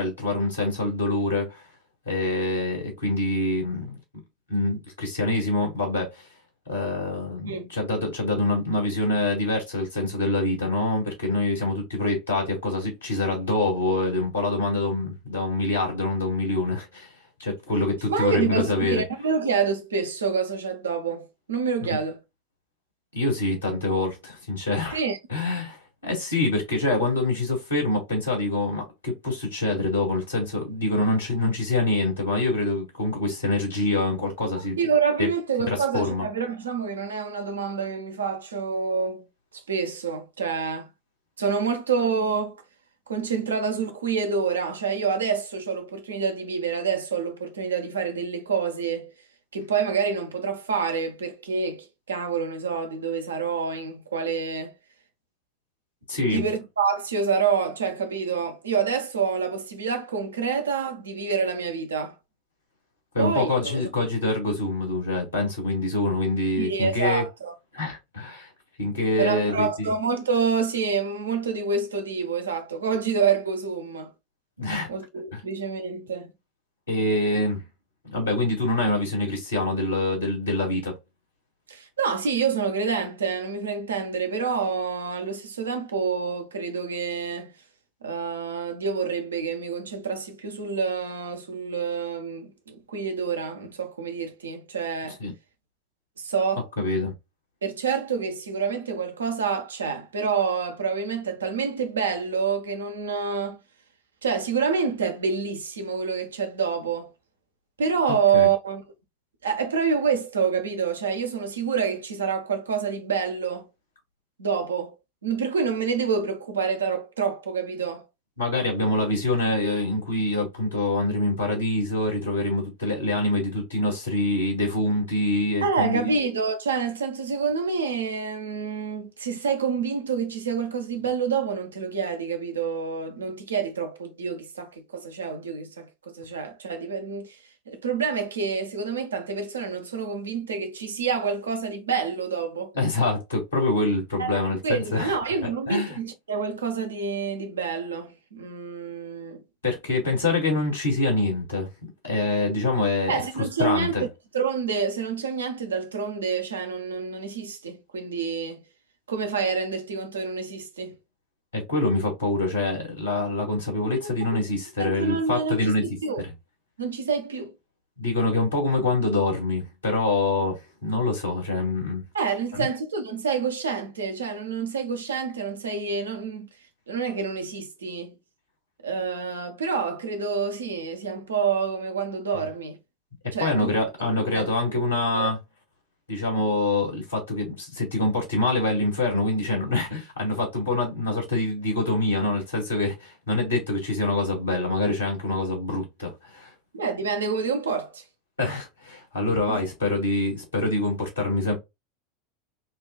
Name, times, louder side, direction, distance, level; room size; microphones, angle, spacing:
voice 1, 0.0-1.6 2.1-4.0 4.5-6.3 6.7-17.1 17.4-19.0 21.8-22.0 23.1-25.0 25.3-34.8 35.2-35.3 35.7-36.2 56.1-56.4 63.1-67.2 67.7-68.5 68.8-69.9 74.6-74.9 76.9-77.6 78.0-80.9 95.2-95.3 96.8-97.1 108.3-108.5 118.4-126.1 142.7-145.2 145.4-145.9 149.6-151.7 152.0-154.0 161.5-165.8 168.0-172.0 172.5-172.7 183.4-185.4 186.1-196.5 198.4-201.5, left 2 dB, 85° left, 2.2 m, -25 dB
voice 2, 18.1-22.2 24.9-25.2 34.8-39.3 39.7-40.9 41.4-42.6 43.1-49.1 49.5-54.7 56.3-62.1 63.2-63.9 66.6-67.5 69.2-74.1 74.9-76.3 81.7-87.5 88.0-95.2 96.2-96.6 97.6-103.6 104.2-107.1 107.8-108.8 109.4-113.6 114.4-115.0 115.2-118.0 125.6-137.4 137.7-142.7 144.2-149.4 153.1-154.1 154.3-158.6 159.1-161.0 164.3-164.4 164.8-166.2 166.8-167.5 172.1-176.5 176.9-178.1 178.8-182.8 183.3-183.7 184.3-185.3 196.7-198.0 199.5-199.6, right 6 dB, 80° right, 0.8 m, -27 dB
5.5 x 2.5 x 2.2 m
figure-of-eight pair, 85°, 0 cm